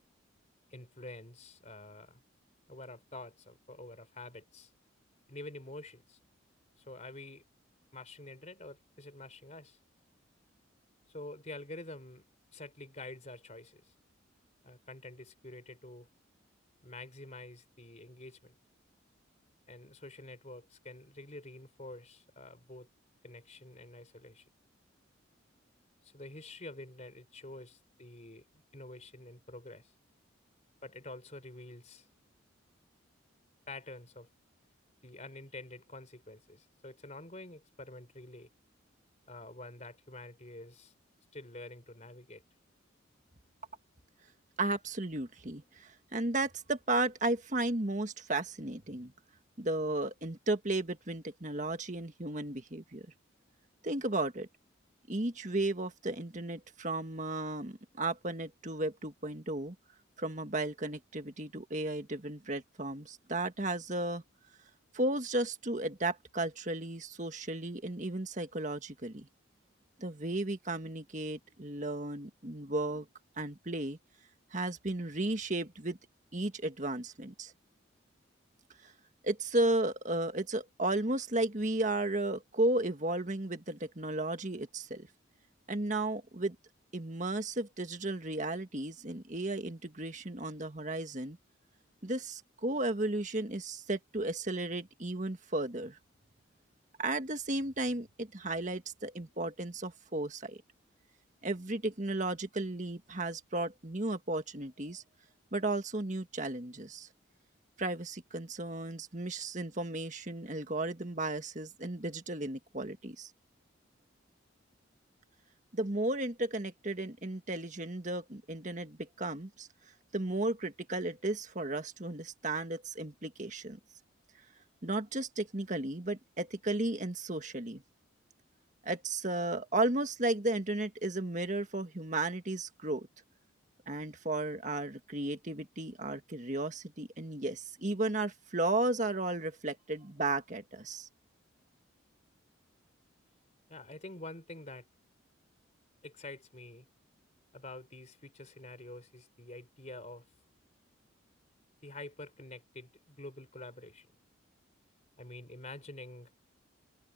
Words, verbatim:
influence, uh, aware of thoughts, of- aware of habits, and even emotions. So are we mastering the internet or is it mastering us? So the algorithm certainly guides our choices. Uh, content is curated to maximize the engagement, and social networks can really reinforce uh, both connection and isolation. So the history of the internet, it shows the innovation and progress, but it also reveals patterns of the unintended consequences. So it's an ongoing experiment, really, uh, one that humanity is still learning to navigate. Absolutely. And that's the part I find most fascinating, the interplay between technology and human behavior. Think about it. Each wave of the internet from um, ARPANET to Web 2.0, from mobile connectivity to A I driven platforms, that has uh, forced us to adapt culturally, socially, and even psychologically. The way we communicate, learn, work, and play has been reshaped with each advancement. It's a, uh, it's a, almost like we are uh, co-evolving with the technology itself. And now with immersive digital realities and A I integration on the horizon, this co-evolution is set to accelerate even further. At the same time, it highlights the importance of foresight. Every technological leap has brought new opportunities, but also new challenges. Privacy concerns, misinformation, algorithm biases, and digital inequalities. The more interconnected and intelligent the internet becomes, the more critical it is for us to understand its implications, not just technically, but ethically and socially. It's uh, almost like the internet is a mirror for humanity's growth and for our creativity, our curiosity, and yes, even our flaws are all reflected back at us. Yeah, I think one thing that excites me about these future scenarios is the idea of the hyper connected global collaboration. I mean, imagining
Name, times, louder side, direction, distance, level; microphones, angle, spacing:
voice 1, 0.7-2.2 2.7-4.7 5.3-6.2 6.8-7.4 7.9-9.8 11.1-12.2 12.5-13.9 14.6-16.1 16.8-18.5 19.7-22.9 23.2-24.5 26.0-28.4 28.7-29.9 30.8-32.1 33.7-34.3 35.0-38.5 39.3-40.9 41.3-42.4 143.7-144.8 146.0-146.9 147.5-150.2 151.8-154.1 155.2-156.3, left 2 dB, 35° left, 4.7 m, -48 dB
voice 2, 44.6-49.1 49.6-53.1 53.8-54.5 55.1-59.8 60.2-64.2 64.9-69.3 70.0-73.1 73.4-74.0 74.5-76.0 76.3-77.5 78.8-78.9 79.2-85.1 85.7-86.6 86.9-91.4 92.0-96.0 97.0-100.6 101.4-105.0 105.5-107.1 107.8-113.3 115.7-119.7 120.1-123.8 124.8-127.8 128.8-133.1 133.9-141.1, right 2 dB, 35° right, 1.7 m, -34 dB
head